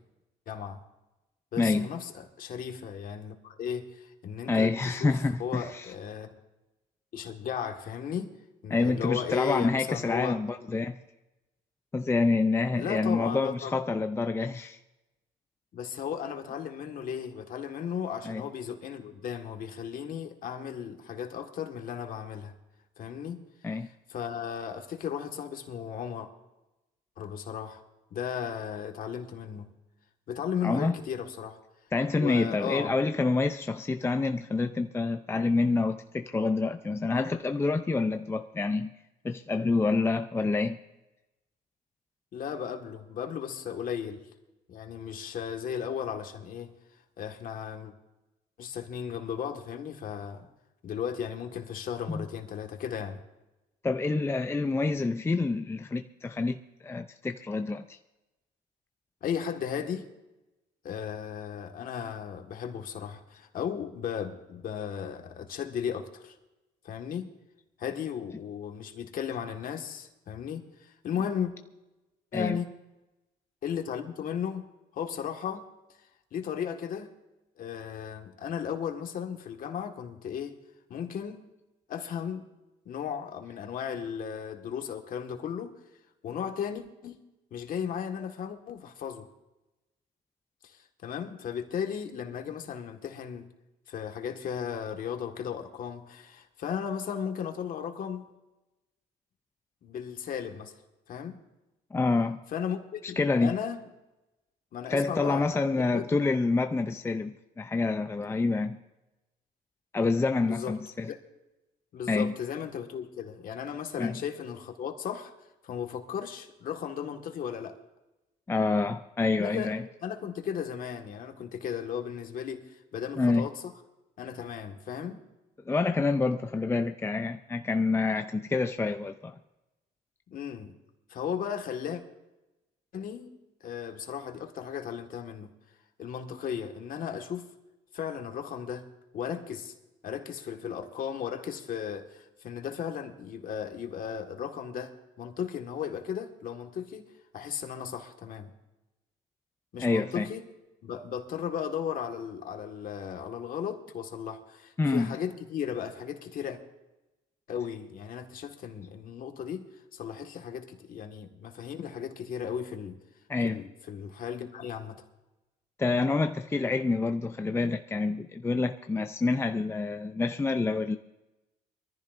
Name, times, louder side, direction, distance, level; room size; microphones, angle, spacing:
voice 1, 0.5-0.8 1.5-6.3 7.1-8.3 8.6-10.4 12.7-13.7 15.7-22.5 23.0-23.4 23.7-23.8 24.1-26.3 27.2-27.8 28.1-29.7 30.3-31.6 32.2-33.0 42.3-44.3 44.7-46.7 47.2-47.9 48.6-50.4 50.8-53.2 59.2-60.1 60.8-66.4 66.8-67.3 67.8-71.5 72.3-72.6 73.6-74.6 74.9-75.6 76.3-77.1 77.6-80.6 80.9-81.5 81.9-82.5 82.9-85.7 86.2-87.2 87.5-89.3 90.6-93.5 93.9-98.3 99.8-100.7 101.1-101.4 102.5-103.8 104.7-106.1 110.5-110.7 111.1-111.2 111.9-115.3 115.6-117.8 119.4-119.7 120.0-123.5 124.2-125.2 130.3-130.7 131.1-132.0 132.9-133.3 133.6-135.5 136.0-137.5 137.9-138.9 139.1-139.7 140.0-147.1 147.3-148.5 149.7-150.4 150.8-156.6 157.5-159.6 159.9-162.9 163.4-165.0, left 8 dB, 55° left, 1.8 m, -35 dB
voice 2, 1.6-1.9 4.5-5.9 8.7-11.0 11.9-14.8 18.2-18.4 23.6-23.9 30.6-31.0 31.9-38.9 39.2-40.8 52.1-52.3 53.8-56.6 56.8-58.0 72.3-72.6 101.9-102.4 103.2-103.5 104.9-108.8 109.9-111.1 112.1-112.3 114.0-114.2 118.5-119.8 123.2-123.5 125.7-129.4 149.8-150.3 154.8-155.2 163.3-163.6 165.8-171.0, left 3 dB, 15° left, 0.5 m, -27 dB
24.0 x 14.5 x 2.6 m
cardioid pair, 110°, 17 cm